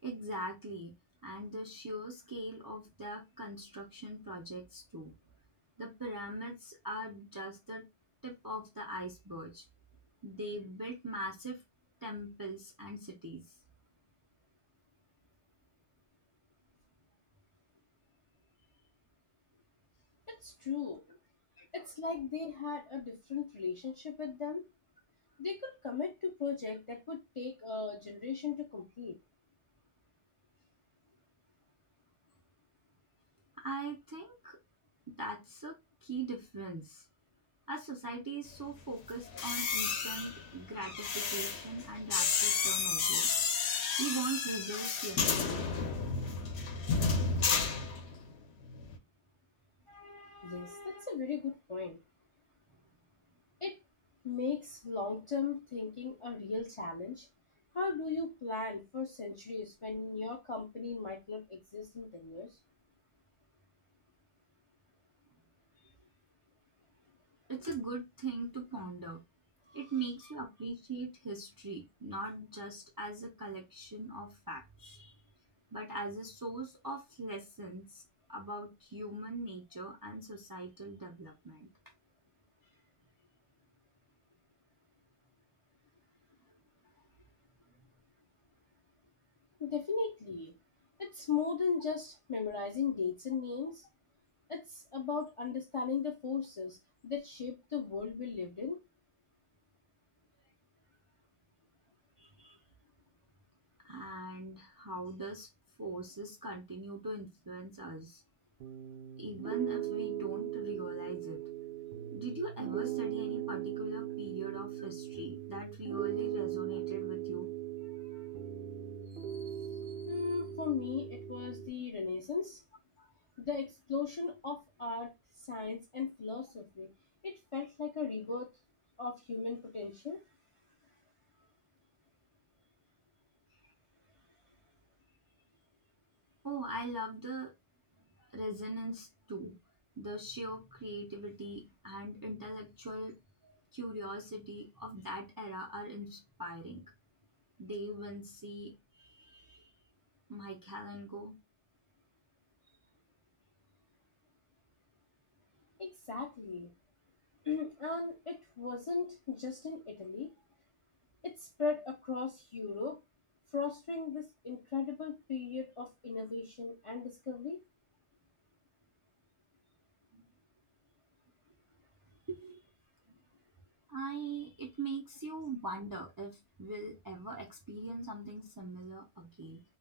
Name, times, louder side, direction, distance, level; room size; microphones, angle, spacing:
voice 1, 0.0-0.9 1.2-5.1 5.8-7.9 8.2-9.6 10.2-11.6 12.0-13.4 21.6-21.9 33.6-34.6 35.1-35.8 36.0-37.0 37.7-43.3 44.0-45.7 67.5-69.2 69.7-75.1 75.7-78.0 78.3-81.7 87.8-87.9 103.8-105.5 105.8-108.2 109.2-111.4 112.1-117.5 117.9-118.3 123.0-123.1 136.4-137.5 138.0-139.5 140.0-143.2 143.4-146.8 147.6-149.7 150.3-151.4 170.1-170.2 172.3-172.6 173.9-179.6, right 2 dB, 35° right, 0.3 m, -41 dB
voice 2, 20.3-21.0 21.7-24.6 25.4-29.2 49.9-52.0 53.6-53.8 54.2-57.3 57.7-62.6 69.7-69.8 89.6-90.6 91.0-93.8 94.5-96.8 97.0-98.8 102.2-102.6 119.1-122.6 123.4-126.9 127.2-128.5 129.0-130.2 155.8-156.7 157.4-160.3 161.2-163.0 163.5-167.6, left 5 dB, 45° left, 0.4 m, -37 dB
sound 1, 39.3-48.4 48.6-49.0, left 5 dB, 75° left, 0.8 m, -32 dB
Piano, 108.6-121.7, right 13 dB, 65° right, 0.7 m, -39 dB
2.3 x 2.1 x 3.3 m
omnidirectional pair, 1.2 m